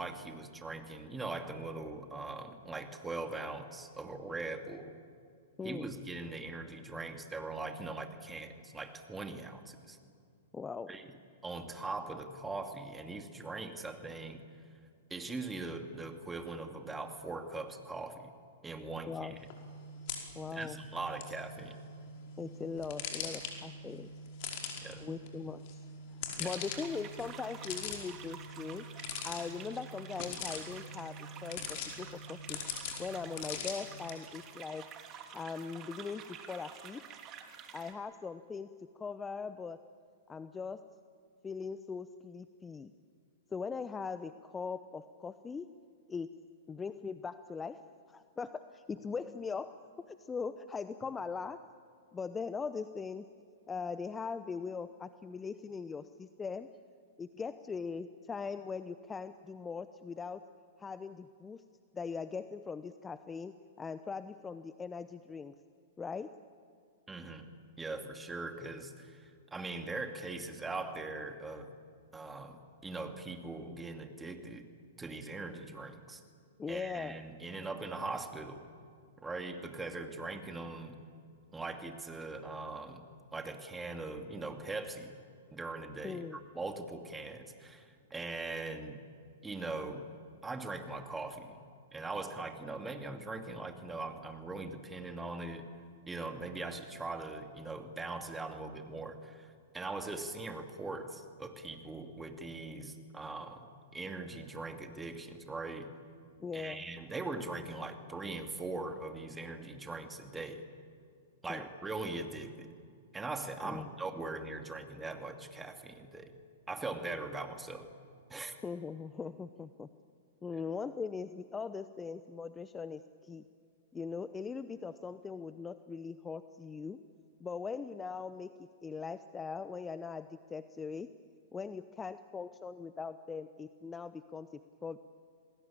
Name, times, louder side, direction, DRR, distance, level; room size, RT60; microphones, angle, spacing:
voice 1, 0.0-4.9 5.6-10.0 10.9-11.2 11.4-14.4 15.1-18.3 18.6-19.4 20.5-21.8 24.8-25.1 26.4-26.5 67.1-67.5 67.8-71.7 72.1-74.7 75.0-76.2 76.7-78.7 79.2-81.0 81.5-85.2 85.5-89.0 89.4-90.1 90.4-91.6 91.9-95.7 96.1-105.9 106.5-110.6 111.4-112.7 113.1-116.3 116.7-117.9 118.3-118.6, right 3 dB, 10° right, 6 dB, 2.6 m, -41 dB
voice 2, 5.6-5.9 10.5-10.9 19.1-19.4 20.3-20.8 22.4-24.1 25.0-25.6 26.4-28.9 29.2-32.6 33.0-34.8 35.3-37.0 37.7-39.8 40.3-40.8 41.4-42.9 43.5-45.7 46.1-46.3 46.7-47.8 48.1-49.7 50.1-51.6 52.1-53.3 53.7-56.7 57.2-60.4 60.8-61.6 61.9-65.6 66.0-66.3 76.6-77.2 86.0-86.4 106.4-106.8 111.5-111.7 113.6-113.9 118.6-119.9 120.4-123.4 123.9-127.0 127.4-128.5 128.8-131.1 131.5-134.5 134.8-135.0, left 5 dB, 15° left, 12 dB, 0.8 m, -40 dB
sound 1, 19.4-34.1, left 5 dB, 50° left, 5.2 m, -43 dB
sound 2, 26.4-37.9, right 8 dB, 30° right, 3.3 m, -50 dB
28.0 x 20.0 x 8.8 m, 2.3 s
hypercardioid pair, 110°, 0 cm